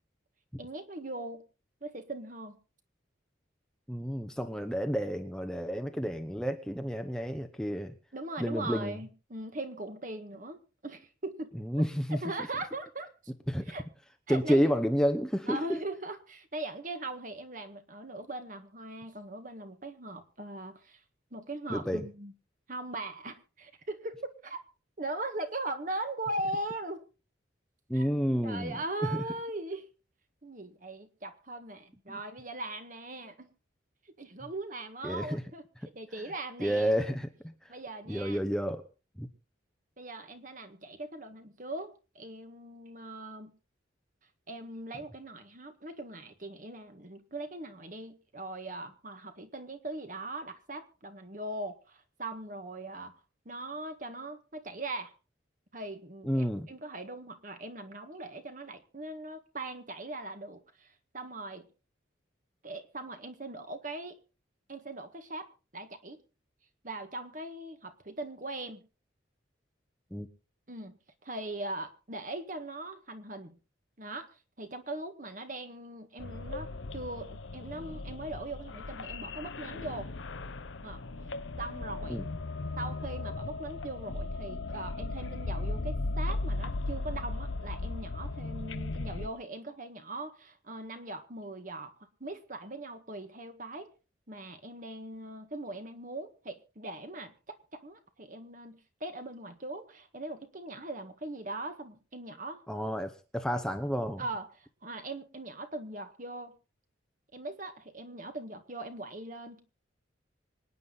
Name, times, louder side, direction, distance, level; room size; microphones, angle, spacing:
voice 1, 0.6-1.4 1.8-2.6 8.1-11.5 12.2-13.1 13.7-13.9 14.3-14.7 15.5-21.0 21.3-22.3 22.7-24.6 25.0-27.0 27.9-28.1 28.4-29.9 30.4-33.5 34.1-35.6 35.9-37.0 37.7-38.4 40.0-43.5 44.5-53.1 53.5-55.1 55.7-61.7 62.6-64.2 64.7-65.5 65.7-66.2 66.8-68.8 70.7-73.6 74.0-80.1 80.8-81.0 81.6-82.2 82.8-93.9 94.3-102.6 104.2-106.5 107.3-109.6, right 2 dB, 40° right, 1.8 m, -40 dB
voice 2, 3.9-7.9 8.4-9.0 11.6-12.2 13.5-13.7 14.3-15.6 21.7-22.0 27.9-28.8 29.1-29.2 32.1-32.2 35.0-35.4 36.6-37.5 38.1-38.9 39.2-39.3 56.2-56.7 70.1-70.3 82.1-82.3 102.7-104.2, equal, 5° left, 0.9 m, -30 dB
sound 1, 76.2-89.3, left 2 dB, 75° left, 0.9 m, -37 dB
25.0 x 9.5 x 4.1 m
head